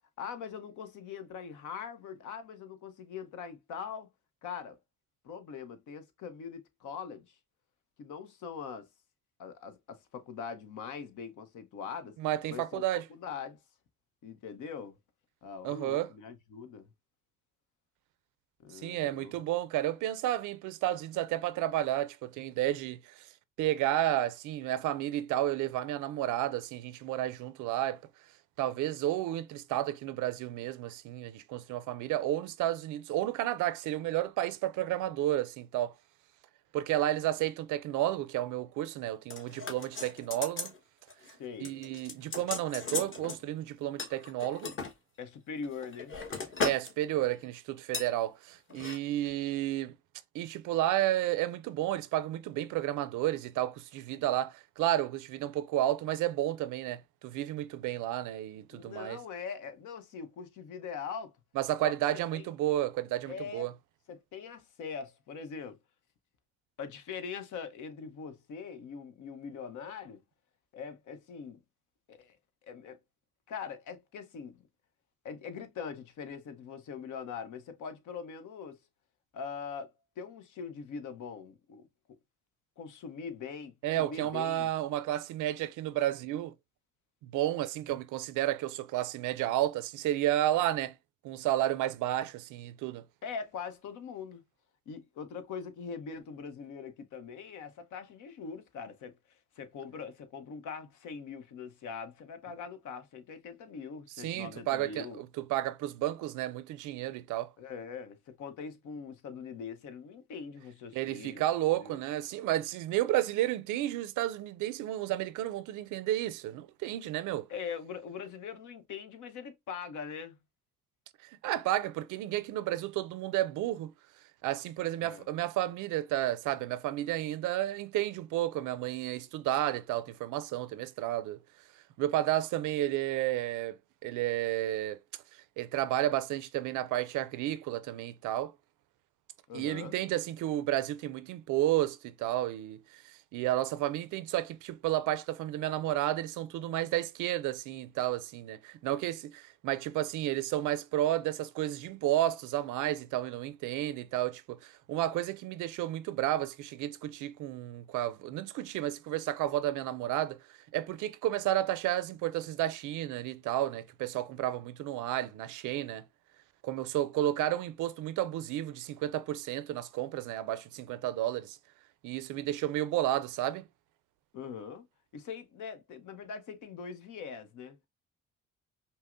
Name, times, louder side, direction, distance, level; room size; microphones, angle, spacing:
voice 1, 0.2-4.1 4.4-4.8 5.2-7.3 8.0-8.9 9.4-12.2 12.5-12.8 13.1-13.6 14.2-15.0 15.4-16.9 18.6-19.3 41.4-41.7 45.2-46.2 58.7-61.3 61.8-61.9 62.3-62.5 63.3-63.7 64.1-65.8 66.8-70.2 70.7-71.6 72.1-72.4 72.6-73.0 73.5-74.6 75.2-78.8 79.3-79.9 80.2-81.8 82.8-84.7 93.2-94.4 94.9-99.2 99.6-105.2 107.6-111.4 111.8-112.0 117.5-120.4 125.0-125.3 139.5-140.0 174.3-174.9 175.1-177.8, left 6 dB, 80° left, 0.9 m, -42 dB
voice 2, 12.2-13.0 15.6-16.1 18.7-23.3 23.6-28.0 28.6-35.9 36.7-40.7 41.6-44.7 46.6-50.0 50.3-59.2 61.6-63.7 83.8-86.5 87.2-91.0 91.2-93.0 104.2-107.5 110.9-117.5 121.4-123.9 124.4-131.4 132.0-133.8 134.0-135.0 135.6-138.5 139.5-160.4 160.7-166.0 166.6-171.6 172.0-173.6, right 13 dB, 85° right, 0.5 m, -31 dB
sound 1, 39.3-40.8 41.1-41.4 41.6-43.4 44.0-44.9 45.6-46.9 47.2-47.4 47.9-48.1 48.7-49.0 49.3-49.4, left 4 dB, 40° left, 1.3 m, -37 dB
5.5 x 2.1 x 2.4 m
cardioid pair, 90°, 30 cm